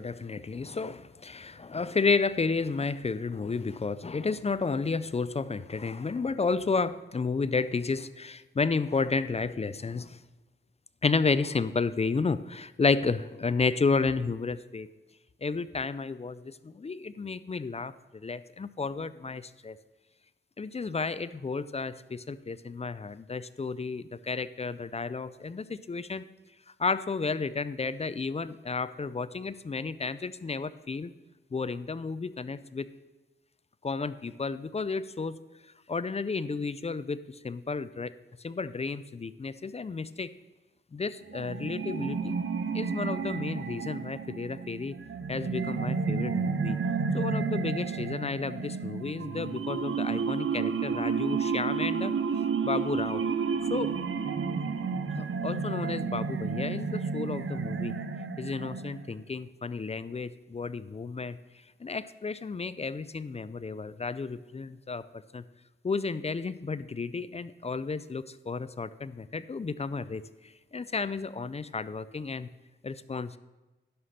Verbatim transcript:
Definitely. So, uh, Ferreira Ferry is my favorite movie because it is not only a source of entertainment but also a, a movie that teaches many important life lessons in a very simple way, you know, like uh, a natural and humorous way. Every time I watch this movie, it make me laugh, relax, and forget my stress, which is why it holds a special place in my heart. The story, the character, the dialogues, and the situation are so well written that the even after watching it many times, it's never feel boring. The movie connects with common people because it shows ordinary individual with simple dri- simple dreams, weaknesses, and mistake. This uh, relatability is one of the main reason why Ferreira Ferry has become my favorite movie. So one of the biggest reason I love this movie is the because of the iconic character Raju, Shyam, and the Babu Rao. So also known as Babu Bhaiya, is the soul of the movie. His innocent thinking, funny language, body movement, and expression make every scene memorable. Raju represents a person who is intelligent but greedy and always looks for a shortcut method to become a rich. And Sam is honest, hardworking, and responsible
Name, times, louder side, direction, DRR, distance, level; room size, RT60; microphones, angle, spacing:
voice 1, 0.0-10.2 11.0-14.9 15.4-19.8 20.6-26.2 26.8-31.1 31.5-32.9 33.8-35.4 35.9-38.1 38.4-40.3 40.9-42.4 42.7-45.0 45.3-46.8 47.1-52.1 52.6-53.2 53.7-53.9 55.1-57.9 58.4-61.4 61.8-65.0 65.3-65.4 65.8-70.2 70.7-72.5 72.8-73.4, left 4 dB, 30° left, 16 dB, 0.4 m, -32 dB
sound 1, 41.3-59.2, right 5 dB, 75° right, 0.7 m, -31 dB
11.0 x 5.8 x 6.5 m, 1.1 s
wide cardioid pair, 90°, 21 cm